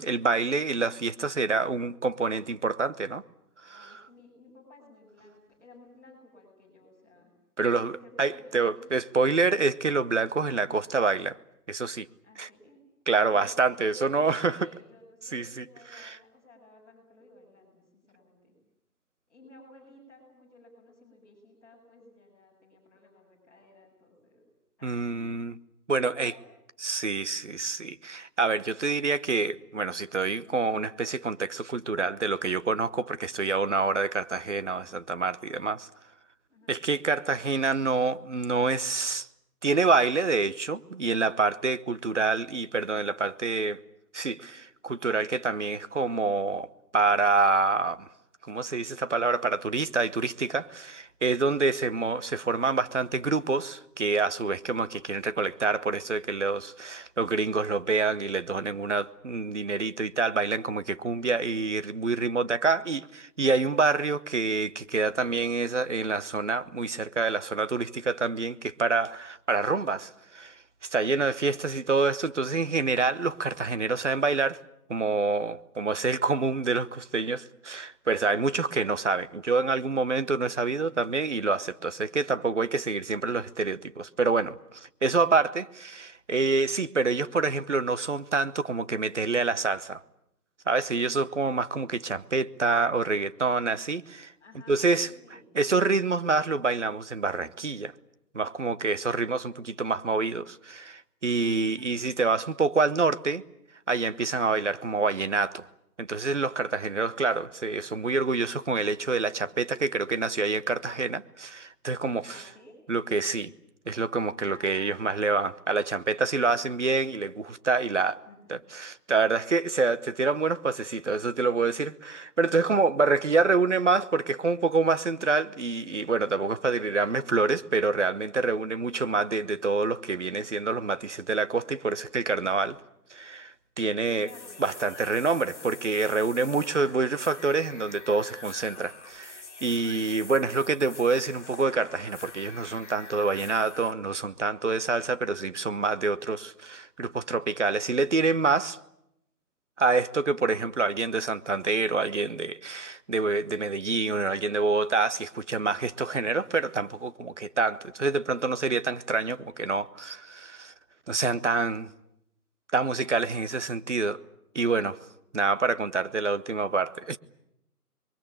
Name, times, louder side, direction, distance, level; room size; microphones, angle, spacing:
voice 1, 0.0-3.2 3.6-4.1 7.6-7.9 8.2-11.4 11.7-12.1 12.4-12.5 13.1-14.6 15.3-15.6 15.9-16.2 24.8-25.5 25.9-26.3 26.8-35.9 36.7-39.3 39.6-43.8 44.1-46.7 46.9-48.1 48.5-63.0 63.4-70.5 70.9-74.6 74.9-90.0 90.7-94.3 94.7-95.1 95.5-97.9 98.3-103.4 103.9-105.6 106.0-112.4 112.9-113.5 113.9-118.2 118.5-132.8 133.1-134.3 134.6-148.8 149.8-160.7 161.1-161.9 162.7-164.2 164.5-165.0 165.3-167.2, right 4 dB, 50° right, 1.1 m, -27 dB
voice 2, 3.6-7.3 7.8-9.4 12.2-12.8 13.1-13.5 13.8-18.6 19.3-24.4 24.8-25.2 26.2-26.4 36.5-36.8 62.6-62.8 72.4-72.7 94.4-95.4 101.8-102.2 112.2-112.8 114.4-115.2 118.3-118.6 134.2-134.6, left 2 dB, 5° left, 7.6 m, -53 dB
sound 1, 134.0-143.9, left 4 dB, 45° left, 2.5 m, -45 dB
27.5 x 23.0 x 8.7 m
figure-of-eight pair, 170°, 47 cm